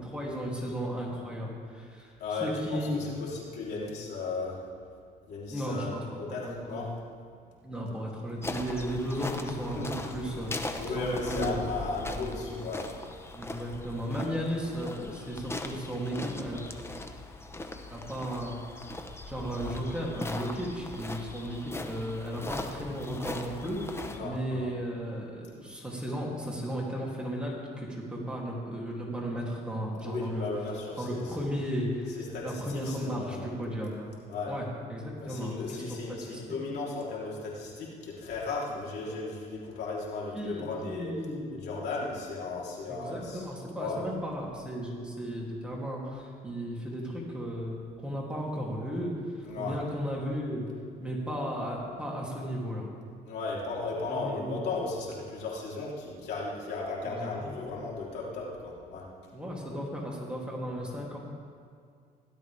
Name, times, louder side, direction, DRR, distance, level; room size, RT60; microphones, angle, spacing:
voice 1, 0.0-3.2 5.5-6.0 6.4-6.9 7.6-10.5 10.9-11.6 12.2-12.6 13.3-16.6 17.9-18.8 19.3-34.0 34.5-36.6 39.1-39.2 39.5-39.6 40.3-41.5 42.9-47.7 48.0-50.7 51.0-52.9 54.1-54.7 57.0-57.6 59.3-61.2, equal, 5° right, -4 dB, 2.8 m, -35 dB
voice 2, 2.2-4.6 5.3-6.9 9.6-9.9 10.8-12.9 24.1-24.7 30.0-31.5 32.1-33.5 34.3-34.5 35.2-41.1 41.5-43.5 43.7-44.0 49.5-49.8 53.3-59.0, left 3 dB, 75° left, -5 dB, 3.5 m, -36 dB
Walking on a gravel forest road, 8.4-24.2, left 2 dB, 15° left, 0.9 m, -40 dB
17.0 x 12.5 x 3.5 m, 2.3 s
cardioid pair, 110°, 17 cm